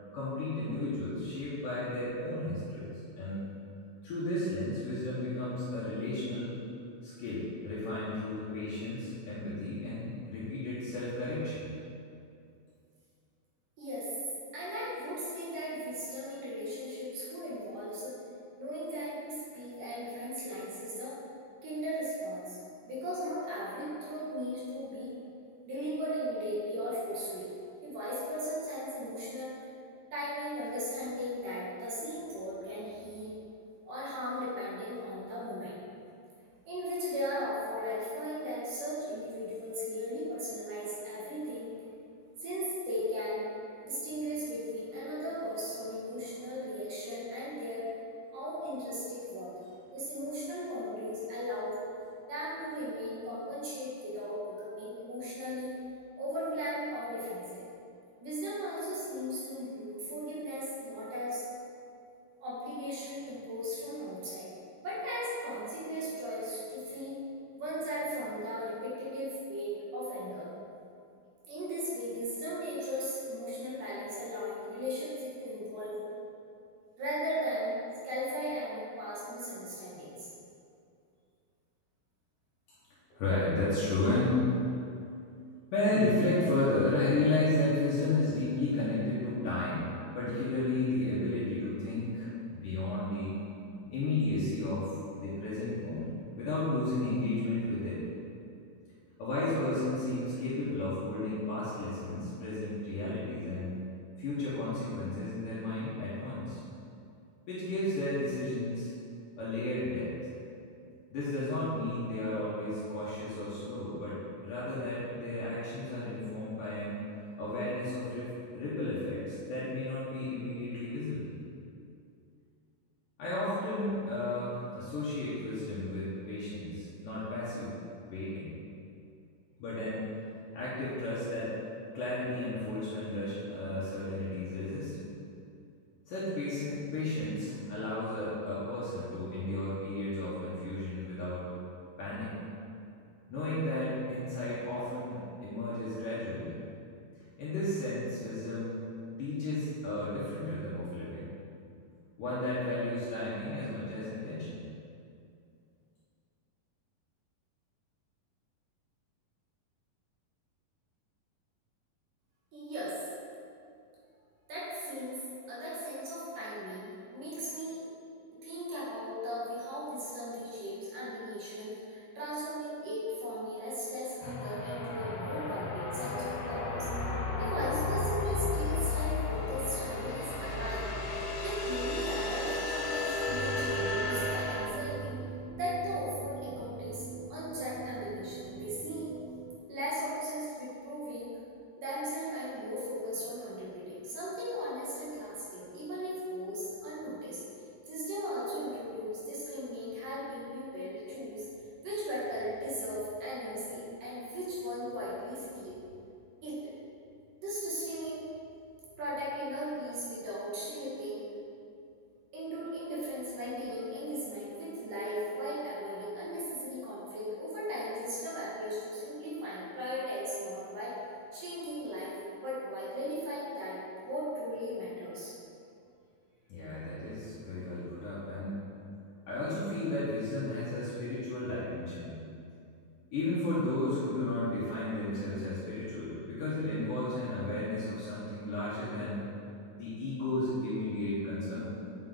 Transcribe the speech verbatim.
complete individuals shaped by their own histories. And through this lens, wisdom becomes a relational skill refined through patience, empathy, and repeated self correction. Yes, and I would say that wisdom in relationships who involves knowing when to speak and when silence is the kinder response. Because not every truth needs to be delivered immediately or forcefully. A wise person sense emotional timing, understanding that the same word can heal or harm depending on the moment in which they are offered. I find that such individuals really personalize everything since they can distinguish between another person's emotional reaction and their own intrinsic worth. These emotional boundaries allow them to remain compassionate without becoming emotionally overwhelmed or defensive. Wisdom also seems to include forgiveness not as obligation imposed from outside, but as a consequence choice to free oneself from the repetitive weight of anger. In this way, wisdom natures emotional balance, allowing relationship to evolve rather than scalify and past misunderstandings. Right, that's true. And when I reflect further, I realize that wisdom is deeply connected to time, particularly the ability to think beyond the immediacy of the present moment without losing engagement with it. A wise person seems capable of holding past lessons, present realities, and future consequences in their mind at once, which gives their decisions a layered depth. This does not mean they are always cautious or slow, but rather that their actions are informed by an awareness of rif- ripple effects that may not be immediately visible. I often uh, associate wisdom with patience, not passive waiting, but an active trust that clarity unfolds when rushed uh, certainty is resisted. Such paci- patience allows a, a person to endure periods of confusion without panic, knowing that insight often emerges gradually. In this sense, wisdom teaches a different rhythm of living, one that values timing as much as intention. Yes, that sense, uh, that sense of timing makes me think about the way how wisdom reshapes ambition, transforming it from a restless hunger into a more grounded sense of purpose. A wise person may still strive, but the struggle is alive in meaning rather than compulsion, which reduces the anxiety that the often accompanies unchecked ambition. They seem less obsessed with proving themselves and more focused on contributing something honest and lasting, even if goes unnoticed. Wisdom also introduced discriminate, helping people choose which battle deserve energy and which one quietly steal it. This discriminate protect inner peace without slipping into indifference, maintaining engagement with life while avoiding unnecessary conflict. Over time, wisdom appears to simplifying priorities not by shrinking life but by clarifying that what truly matters. Yeah, that is very well put up. And I also feel that wisdom has a spiritual dimension, even for those who do not define themselves as spiritual, because it involves an awareness of something larger than the ego's immediate concern.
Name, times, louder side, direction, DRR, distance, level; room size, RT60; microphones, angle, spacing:
voice 1, 0.1-3.5 4.0-6.6 7.0-11.7 83.1-84.4 85.7-93.4 93.8-94.9 95.1-98.0 99.2-103.8 104.2-106.6 107.5-108.9 109.4-110.1 111.1-117.0 117.4-121.3 123.2-127.8 128.1-128.5 129.6-130.1 130.5-131.5 131.9-135.1 136.1-141.5 142.0-142.3 143.3-146.6 147.4-148.8 149.2-151.3 152.2-154.6 226.5-228.6 229.3-232.1 233.1-239.3 239.8-241.7, left 2 dB, 70° left, -9 dB, 2.7 m, -33 dB
voice 2, 13.8-14.1 14.5-18.1 18.6-21.2 21.6-22.6 22.9-25.1 25.7-27.5 27.8-29.5 30.1-33.4 33.9-35.8 36.7-41.7 42.4-43.5 43.8-47.8 48.3-49.5 49.9-51.7 52.3-55.7 56.2-57.6 58.2-61.4 62.4-64.5 64.8-67.2 67.6-70.5 71.5-76.0 77.0-77.8 78.0-80.3 162.5-163.0 164.5-165.2 165.5-167.9 168.4-176.9 177.4-180.9 181.4-185.1 185.6-187.0 187.3-189.1 189.7-191.3 191.8-197.4 197.9-201.5 201.8-205.7 206.4-206.7 207.4-208.2 209.0-211.2 212.3-221.0 221.3-222.2 222.4-225.3, equal, 65° right, -8 dB, 3.1 m, -37 dB
sound 1, 174.2-184.7, left 3 dB, 85° left, 2.6 m, -34 dB
sound 2, 183.3-189.6, right 6 dB, 85° right, 2.4 m, -42 dB
7.6 x 6.0 x 3.9 m, 2.5 s
omnidirectional pair, 4.1 m